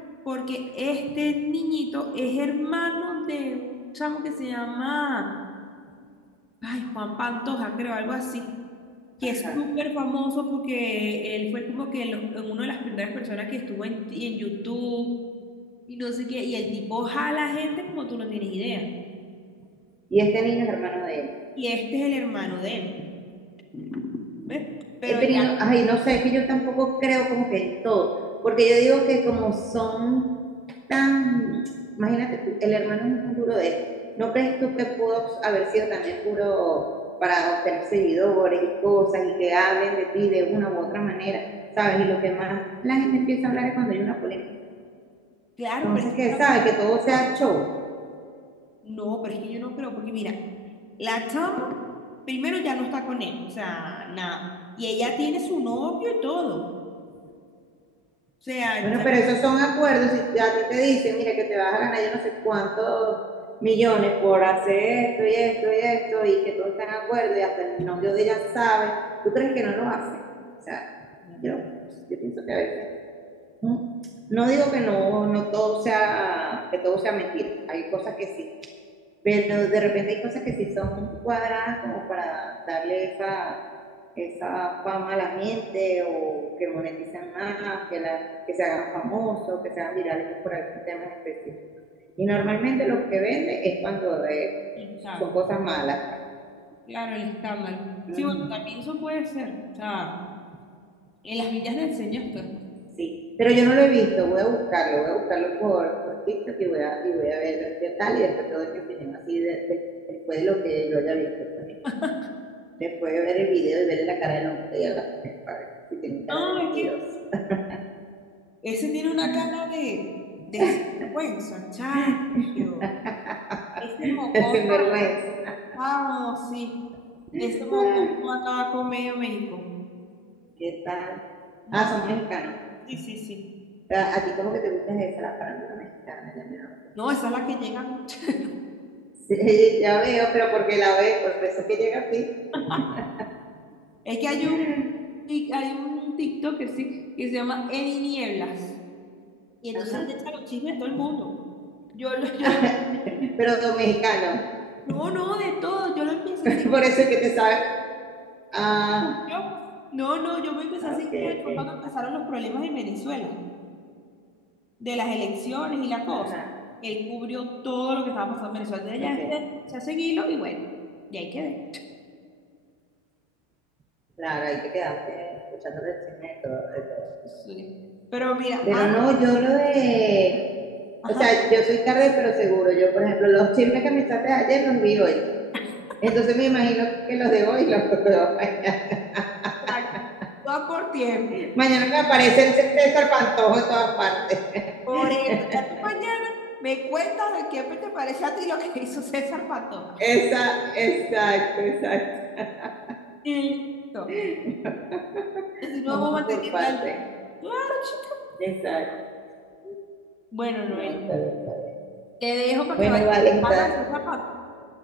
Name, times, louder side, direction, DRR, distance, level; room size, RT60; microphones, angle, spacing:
voice 1, 0.3-5.3 6.6-8.5 9.2-15.1 15.9-18.9 21.6-22.9 23.7-24.1 24.5-24.6 25.0-25.5 45.6-46.1 46.3-46.6 47.1-47.3 48.8-50.4 51.0-51.7 52.3-54.4 54.8-56.6 58.4-59.1 71.2-71.5 94.8-95.5 96.9-97.8 98.2-100.1 101.2-102.5 111.8-112.3 116.3-116.9 118.6-120.0 120.5-120.7 121.0-122.2 122.6-122.8 123.8-125.1 125.7-126.7 127.4-129.7 131.7-131.9 132.9-133.4 137.0-138.4 142.5-142.8 144.1-144.7 145.3-148.5 149.6-151.3 151.9-152.6 154.8-156.7 159.3-159.4 159.9-163.3 164.8-166.3 166.8-169.4 169.7-170.6 171.1-171.6 177.4-177.7 178.1-179.0 181.0-181.3 185.5-185.7 189.6-190.0 190.4-191.4 194.9-196.3 196.6-199.9 203.2-204.1 205.6-207.0 207.4-208.2 209.6-209.8 210.3-211.0 212.2-213.0 213.4-214.2, left 2 dB, 15° left, 3 dB, 1.9 m, -28 dB
voice 2, 9.2-9.6 20.1-21.3 24.5-24.6 25.1-28.1 28.4-30.3 30.9-31.6 32.0-33.8 34.2-36.9 37.2-41.4 41.8-44.4 45.8-47.7 58.8-63.2 63.6-69.0 69.2-70.2 70.7-70.9 71.4-71.6 72.1-72.9 73.6-73.8 74.3-78.5 79.2-83.6 84.2-91.5 92.2-94.5 95.2-96.2 98.1-98.5 103.0-111.3 111.6-111.7 112.8-115.1 115.5-115.7 115.9-117.0 117.3-117.8 119.2-119.5 120.6-121.1 121.9-125.2 125.4-125.6 127.3-128.2 130.6-131.2 131.7-132.5 133.9-136.7 139.3-142.3 143.0-143.1 144.4-144.9 149.7-150.1 152.4-152.8 153.1-154.5 156.4-157.7 158.5-159.2 160.8-161.7 166.3-166.5 169.0-169.3 174.2-177.4 178.7-180.4 181.1-185.2 186.0-189.8 191.3-194.6 194.9-195.6 200.0-202.1 202.4-203.0 204.1-206.9 208.4-209.0 210.7-211.7 212.8-213.7, right 3 dB, 15° right, 4 dB, 0.8 m, -23 dB
14.5 x 9.8 x 5.2 m, 2.3 s
figure-of-eight pair, 90°, 0 cm